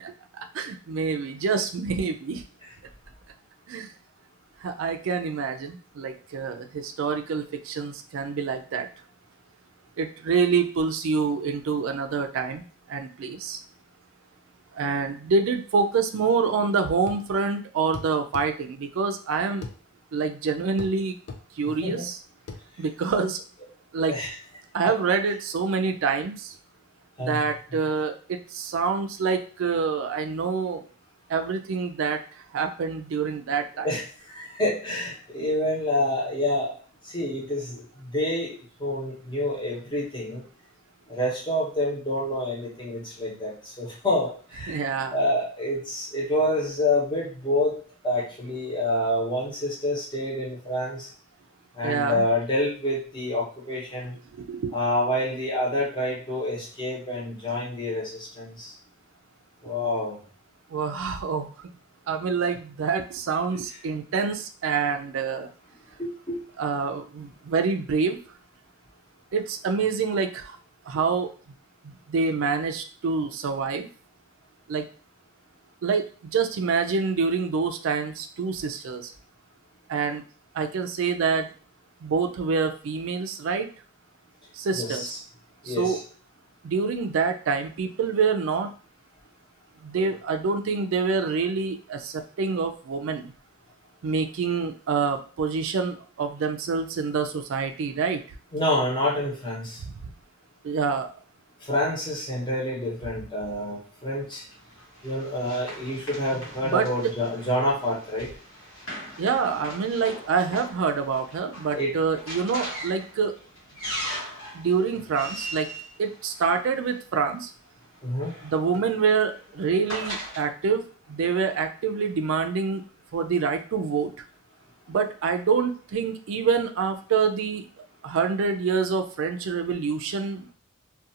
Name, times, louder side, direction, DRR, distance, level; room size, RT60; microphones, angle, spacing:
voice 1, 0.0-2.4 3.7-3.9 4.6-8.9 10.0-13.6 14.7-19.7 20.1-21.2 21.6-22.2 22.8-23.4 23.9-24.2 24.7-26.5 27.2-30.9 31.3-32.2 32.5-33.9 44.7-45.2 51.8-52.3 54.3-54.8 60.7-61.5 62.1-65.5 66.6-68.2 69.3-70.6 70.9-71.3 71.8-73.9 74.7-74.9 75.8-76.0 76.3-79.1 79.9-80.2 80.5-81.5 82.0-83.7 84.5-85.2 85.6-86.0 86.6-88.7 89.8-93.3 94.0-98.2 99.8-99.9 100.6-101.1 106.6-107.1 109.2-113.4 114.5-115.7 116.0-117.5 118.4-122.8 123.1-124.1 124.9-127.7 128.0-130.5, right 5 dB, 70° right, 8 dB, 0.3 m, -26 dB
sound 1, 17.1-17.3 17.9-18.5 19.6-19.8 20.8-21.0 21.3-21.4 22.5-22.6, left 4 dB, 55° left, 0.4 m, -37 dB
voice 2, 33.8-36.7 37.1-40.4 41.1-44.8 45.1-51.1 51.8-54.1 54.7-58.7 59.6-60.2 66.0-66.4 84.8-85.2 85.6-86.0 98.5-99.8 101.7-104.4 105.0-108.3 111.7-111.9 118.0-118.3, left 1 dB, 20° left, -4 dB, 0.9 m, -27 dB
Run, 104.3-116.9 117.9-120.4, equal, 85° left, 1.1 m, -39 dB
2.4 x 2.3 x 2.7 m, 0.41 s
head